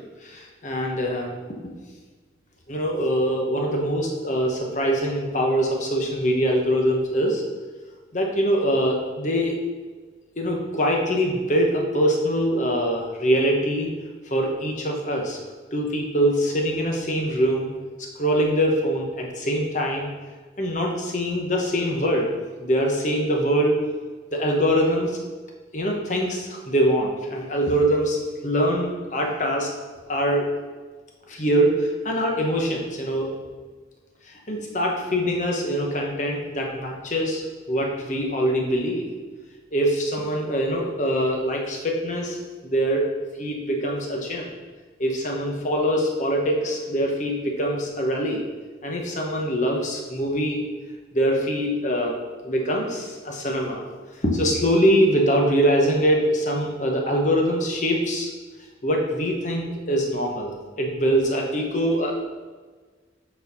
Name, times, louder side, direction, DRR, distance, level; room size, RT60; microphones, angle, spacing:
voice 1, 0.2-1.3 2.7-7.4 8.1-9.6 10.4-13.9 14.2-15.4 15.7-17.7 18.1-20.1 20.6-22.3 22.6-23.8 24.3-25.2 25.7-29.7 30.1-30.5 31.3-33.3 34.3-39.0 39.7-42.4 42.6-43.1 43.4-44.5 45.0-48.4 48.8-50.6 51.1-52.2 52.4-53.9 54.2-58.3 58.8-62.2, equal, 40° left, 0 dB, 1.1 m, -23 dB
7.9 x 4.5 x 4.1 m, 1.4 s
head